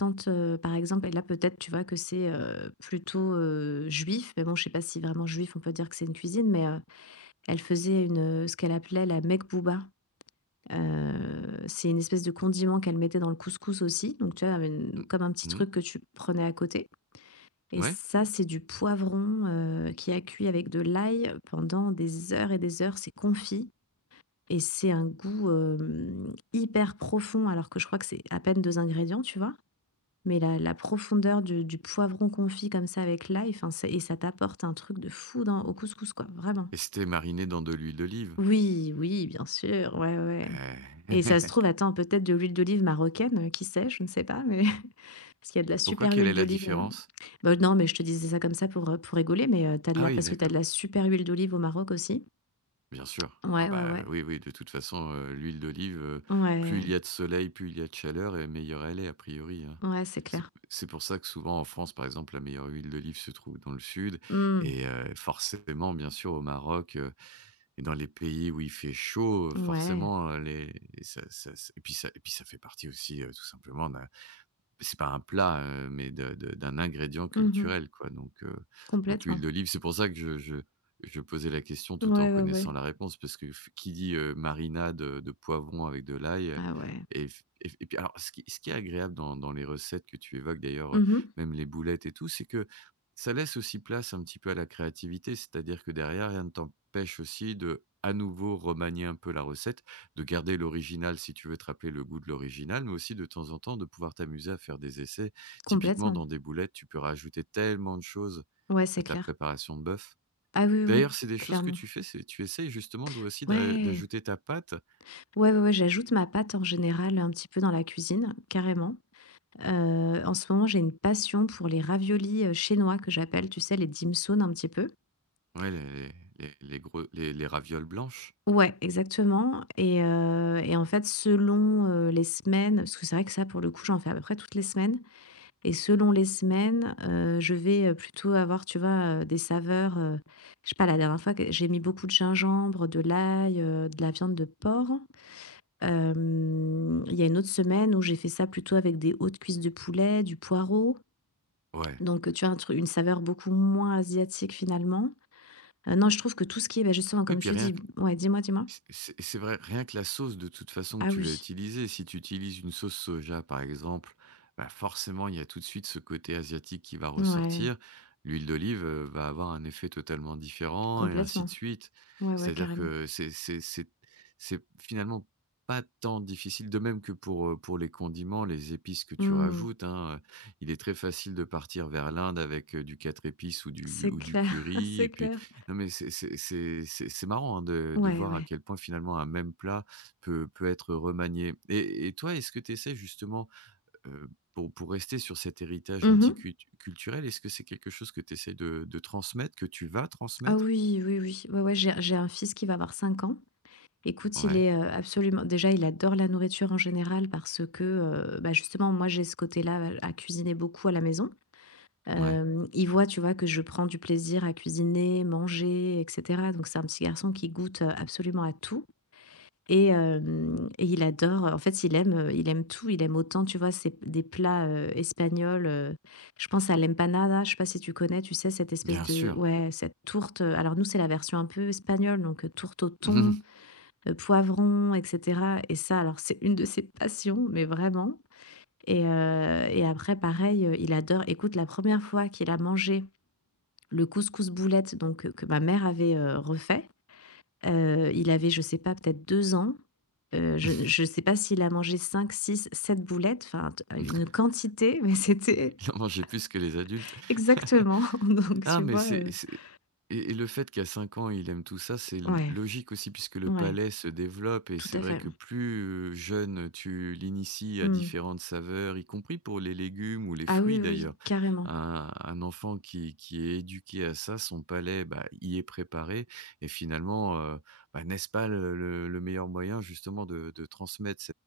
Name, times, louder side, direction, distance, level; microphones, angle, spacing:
voice 1, 0.0-9.9 10.7-16.9 17.1-17.5 17.7-17.9 18.1-23.7 24.5-29.6 30.2-36.7 38.4-40.6 41.1-46.9 47.4-52.2 53.4-54.0 56.3-56.9 59.8-60.5 64.3-64.7 69.5-70.1 77.4-77.7 78.9-79.4 82.0-82.7 86.6-87.1 90.9-91.3 105.7-106.2 108.7-109.2 110.5-111.0 111.5-111.8 113.1-114.0 115.1-124.9 128.5-151.0 152.0-155.1 155.4-158.7 161.0-161.4 167.2-167.7 171.0-171.5 172.2-172.9 179.2-179.7 184.0-185.4 188.0-188.4 196.0-196.4 200.5-203.4 203.7-218.8 219.2-233.4 234.1-243.1 243.9-249.8 250.3-255.8 257.0-259.3 262.2-262.6 263.5-263.8 264.8-265.2 267.8-268.1 270.5-271.7, left 2 dB, 75° left, 2.2 m, -27 dB
voice 2, 36.7-38.4 40.4-41.4 45.9-47.1 50.0-50.4 52.9-53.3 53.6-59.8 60.3-60.4 60.7-67.5 67.8-74.4 74.8-80.6 81.0-91.0 91.4-92.9 93.2-108.4 109.1-110.1 110.9-114.8 125.5-128.3 151.7-152.0 157.3-157.7 158.7-173.9 174.1-175.2 175.7-185.3 185.7-193.7 194.0-196.5 196.8-200.5 204.4-204.6 212.2-212.4 228.8-229.4 233.0-233.4 250.6-250.8 254.0-254.2 255.8-257.4 258.6-259.5 260.1-271.3 271.6-281.3, right 3 dB, 85° right, 1.5 m, -34 dB
head